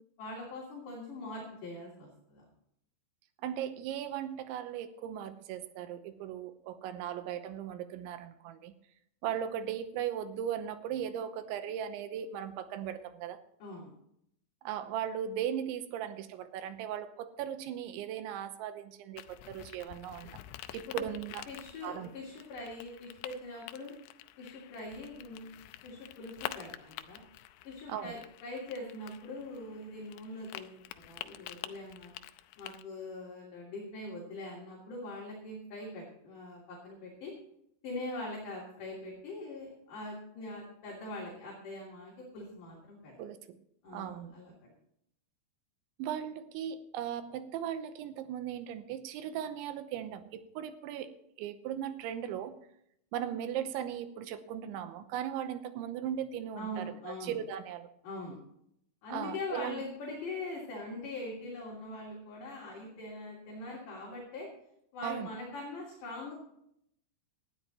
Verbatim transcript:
వాళ్ళ కోసం కొంచెం మార్పు చేయాల్సొస్తదా? అంటే ఏ వంటకాల్లో ఎక్కువ మార్పు చేస్తారు? ఇప్పుడు ఒక నాలుగు ఐటెమ్‌లు వండుతున్నారనుకోండి. వాళ్ళొక డీప్ ఫ్రై వద్దు అన్నప్పుడు ఏదో ఒక కర్రీ అనేది మనం పక్కన పెడతాం గదా! అవును. ఆ! వాళ్ళు దేన్ని తీసుకోవడానికి ఇష్టపడతారు? అంటే వాళ్ళు కొత్త రుచిని ఏదైనా ఆస్వాదించింది కొత్త రుచి ఏమన్నా ఉందా? ఇప్పుడు ఇప్పుడున్న ఫిషు, కాలంలో. ఫిష్ ఫ్రై ఫిష్ తెచ్చినప్పుడు ఫిష్ ఫ్రై, హ్మ్, ఫిష్ పులుసు పెడతాంట. ఫిష్ ఫ్రై అవును. ఫ్రై చేసినప్పుడు ఇది నూనెలో చేసింది కదా! ఇది వద్దులే అన్న మాకు డీప్ ఫ్రై వద్దులే అన్నప్పుడు వాళ్ళకి ఫ్రై పెట్ ఆహ్, పక్కన పెట్టి తినే వాళ్ళకి ఆ ఫ్రై పెట్టి ఆహ్, ఆహ్, పెద్దవాళ్ళకి అత్తయ్య, మామకి పులుసు మాత్రం పెడతా. పులుసు. ఆ! అవును. అలా పెడతా. వాళ్ళకి ఆహ్, పెద్దవాళ్ళకి ఇంతకుముందేంటంటే చిరుధాన్యాలు తినడం. ఇప్పుడిప్పుడు ఇప్పుడున్న ట్రెండ్‌లో మనం మిల్లెట్స్ అని ఇప్పుడు చెప్పుకుంటున్నాము. కానీ వాళ్ళు ఇంతకు ముందు నుండే తిని అవును. ఉంటారు కదా! అవును. చిరుధాన్యాలు. అవును. ఆ! అందుకే ఇలా వాళ్ళు ఇప్పటికీ డెబ్బై, ఎనభైలో ఉన్నవాళ్ళు కూడా అయి తిన తిన్నారు కాబట్టే వాళ్ళు అవును. మనకన్నా స్ట్రాంగ్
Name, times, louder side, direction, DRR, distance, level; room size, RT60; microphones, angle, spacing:
voice 1, 0.2-2.5 13.6-13.9 20.9-21.1 21.5-23.9 24.4-25.5 25.8-27.2 27.6-32.1 32.6-37.3 37.8-43.2 43.8-44.7 56.6-57.4 58.0-58.4 59.0-64.5 64.9-66.3, left 2 dB, 50° left, -4 dB, 4.0 m, -42 dB
voice 2, 3.4-8.8 9.2-13.4 14.6-20.3 20.7-21.5 21.8-22.1 27.9-28.1 43.2-43.6 43.9-44.3 46.0-51.1 51.4-52.6 53.1-57.9 59.1-59.8 65.0-65.3, right 9 dB, 80° right, 10 dB, 3.1 m, -38 dB
sound 1, 19.2-32.8, left 13 dB, 80° left, 2.7 m, -47 dB
18.5 x 12.5 x 3.0 m, 0.74 s
omnidirectional pair, 5.5 m